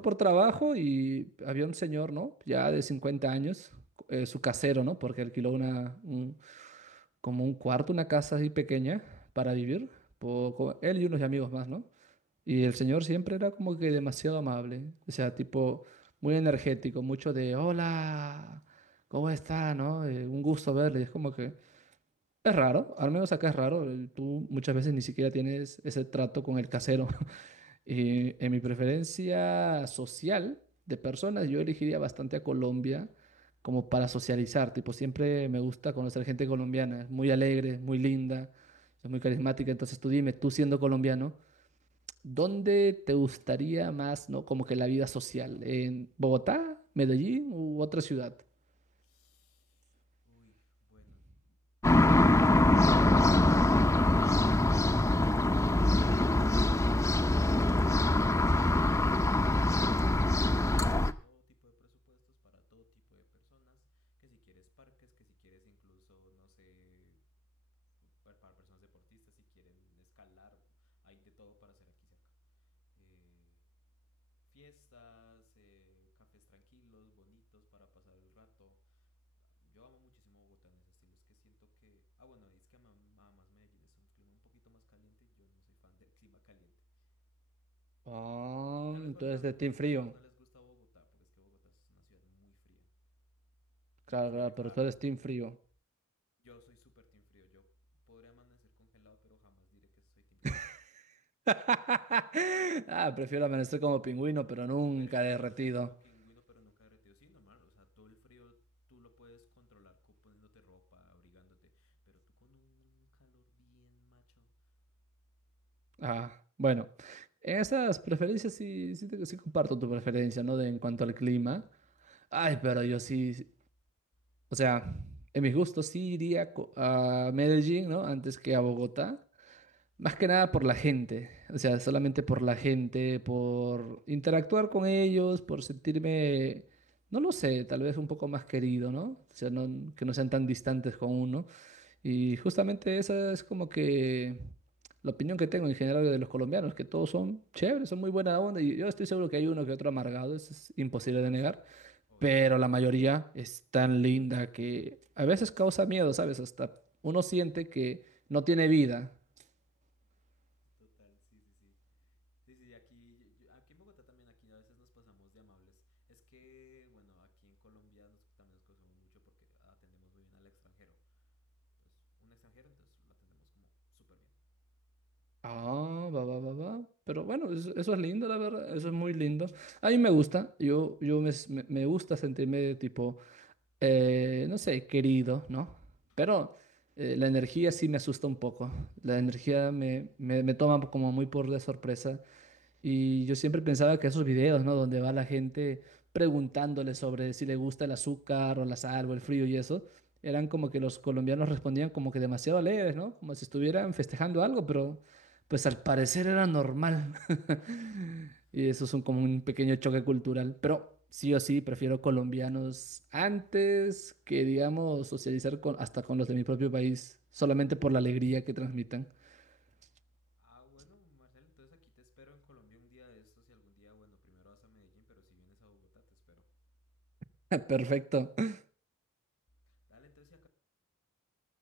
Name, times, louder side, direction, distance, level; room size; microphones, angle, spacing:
voice 1, 0.0-3.7 4.1-9.9 10.2-11.8 12.5-15.8 16.2-18.6 19.1-21.5 22.4-30.6 30.9-33.1 33.6-38.5 39.0-41.3 42.2-48.3 88.1-90.1 94.1-95.6 100.4-100.8 101.5-105.9 116.0-121.6 122.3-123.4 124.5-125.0 125.3-129.2 129.5-129.6 130.0-136.6 137.1-144.5 145.0-151.8 152.2-156.7 157.0-158.0 158.3-159.1 175.4-183.5 183.8-185.7 186.2-186.5 187.0-192.5 192.8-195.8 196.1-199.8 200.2-205.2 205.5-210.9 211.1-219.1 227.5-228.6, right 3 dB, 30° right, 0.5 m, -30 dB
sound 1, 51.8-61.1, left 1 dB, 15° left, 0.5 m, -24 dB
voice 2, 61.2-61.7 62.1-62.2 62.7-62.8 63.1-63.2 65.4-65.6 65.8-67.1 68.3-68.5 70.2-70.5 71.1-71.7 74.5-76.1 76.7-77.4 78.1-78.7 79.7-80.5 81.8-83.7 84.7-85.0 86.5-86.6 88.9-89.6 89.9-90.2 90.5-91.0 91.4-91.5 92.4-92.5 94.3-94.9 96.4-96.8 97.3-97.6 98.1-98.6 98.9-99.2 105.0-107.7 108.0-108.5 108.9-109.9 110.2-111.5 112.4-112.6 113.7-114.2 151.2-151.3 152.1-152.3 161.0-161.1 162.5-164.6 165.1-165.7 166.3-168.2 168.5-168.6 169.7-169.8 170.1-170.5 172.2-172.3 172.6-172.7 220.5-221.7 222.2-224.9 225.3-225.8 229.9-230.3, left 3 dB, 75° left, 1.4 m, -60 dB
19.5 x 7.3 x 6.6 m
head